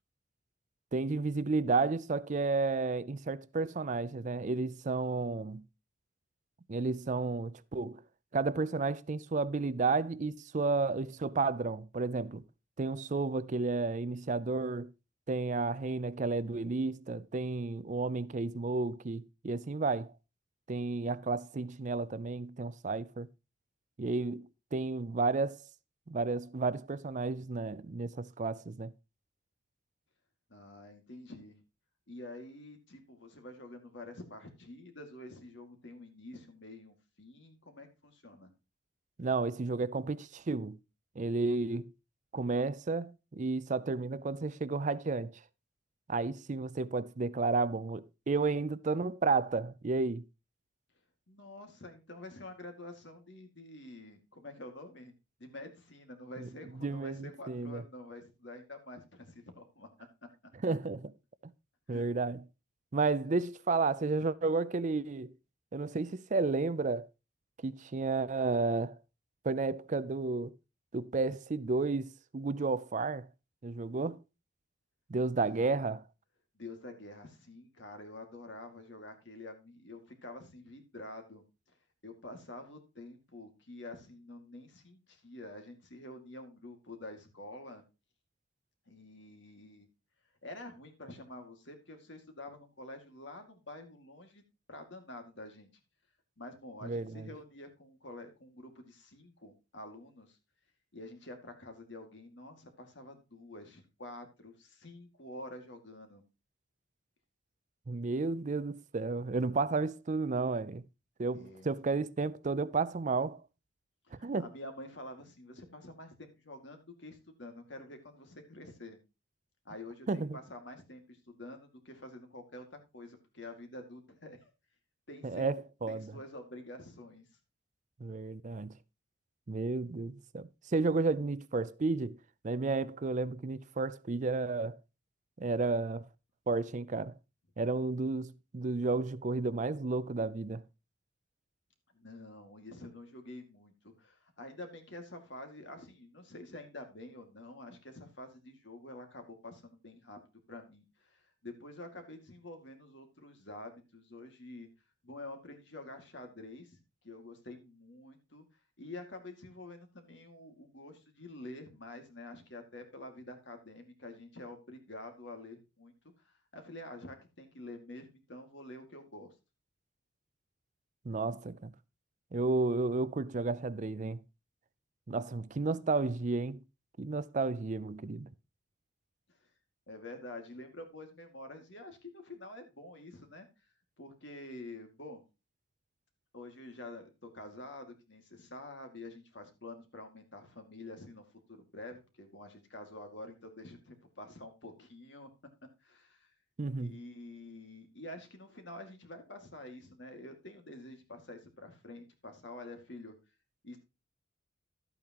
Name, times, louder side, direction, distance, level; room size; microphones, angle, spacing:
voice 1, 0.9-5.6 6.7-8.0 8.3-12.4 12.8-14.9 15.3-20.1 20.7-23.3 24.0-25.6 26.1-28.9 39.2-40.8 41.2-41.9 42.3-45.3 46.1-50.2 56.4-56.5 56.8-57.8 60.6-61.1 61.4-61.5 61.9-62.4 62.9-65.3 65.7-67.1 67.6-69.0 69.4-70.6 70.9-73.3 73.6-74.2 75.1-76.0 96.8-97.3 107.9-110.8 111.2-113.4 114.2-114.5 120.1-120.4 125.2-126.1 128.0-128.7 129.5-132.2 132.4-134.8 135.4-136.1 136.5-137.1 137.6-140.6 171.1-171.7 172.3-174.2 175.1-176.6 177.0-178.3 196.6-196.9, right 3 dB, 40° right, 0.5 m, -32 dB
voice 2, 30.5-31.6 32.1-38.5 51.3-55.1 55.4-59.9 61.9-62.1 75.3-75.7 76.5-81.4 82.0-87.8 88.9-89.9 90.4-94.4 94.7-95.7 96.4-100.4 100.9-106.2 111.3-111.7 114.1-119.0 119.7-124.5 125.1-125.6 125.9-127.3 141.9-150.2 150.5-154.7 155.0-158.4 158.8-165.9 166.2-169.3 179.9-183.5 184.0-185.2 186.3-195.3 195.8-196.3 196.8-203.1 203.6-203.8, left 1 dB, 60° left, 2.2 m, -48 dB
12.5 x 8.6 x 3.0 m
head